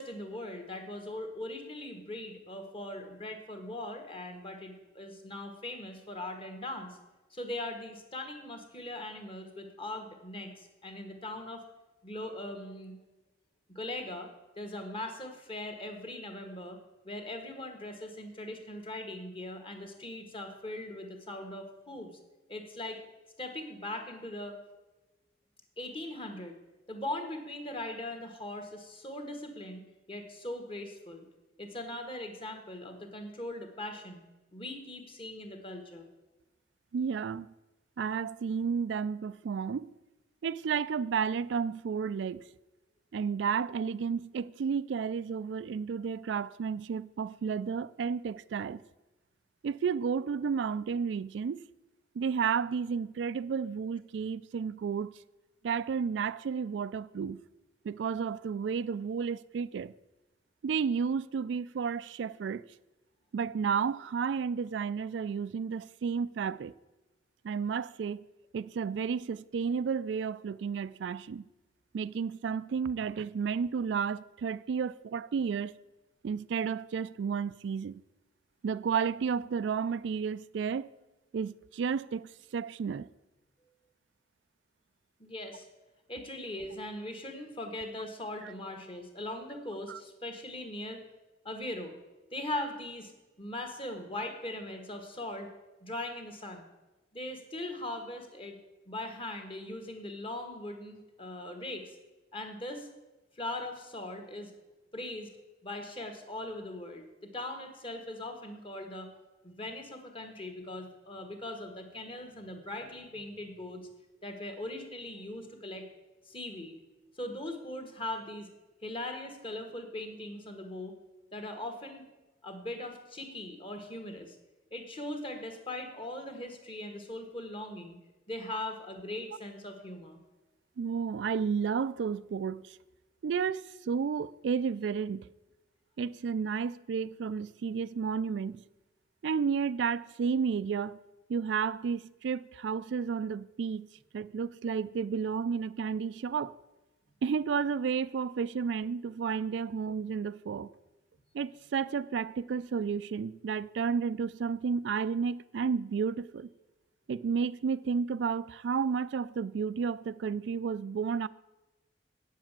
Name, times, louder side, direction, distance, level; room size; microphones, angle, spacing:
voice 1, 0.0-7.0 7.3-11.7 12.0-13.0 13.7-14.3 14.6-16.8 17.0-22.1 22.5-23.0 23.4-24.6 25.8-26.5 26.9-31.3 31.6-34.2 34.5-36.1 85.2-85.7 86.1-91.0 91.4-92.0 92.3-93.1 93.4-95.5 95.8-96.7 97.1-98.6 98.8-102.0 102.3-102.9 103.3-104.5 104.9-105.3 105.6-109.1 109.4-113.8 114.2-115.9 116.2-116.8 117.2-118.5 118.8-120.9 121.3-122.1 122.4-124.4 124.7-128.0 128.3-130.2, left 1 dB, 30° left, 1.5 m, -40 dB
voice 2, 36.9-37.5 38.0-39.9 40.4-42.5 43.1-48.8 49.6-51.6 52.2-55.1 55.6-57.4 57.8-59.9 60.6-62.6 63.3-66.7 67.4-68.2 68.5-71.4 71.9-75.7 76.2-78.0 78.6-80.9 81.3-83.1 89.9-90.0 130.8-132.8 133.2-135.3 136.0-138.6 139.2-141.0 141.3-143.9 144.1-146.5 147.2-150.7 151.3-156.5 157.1-161.3, right 6 dB, 70° right, 0.3 m, -32 dB
9.0 x 7.4 x 7.4 m
head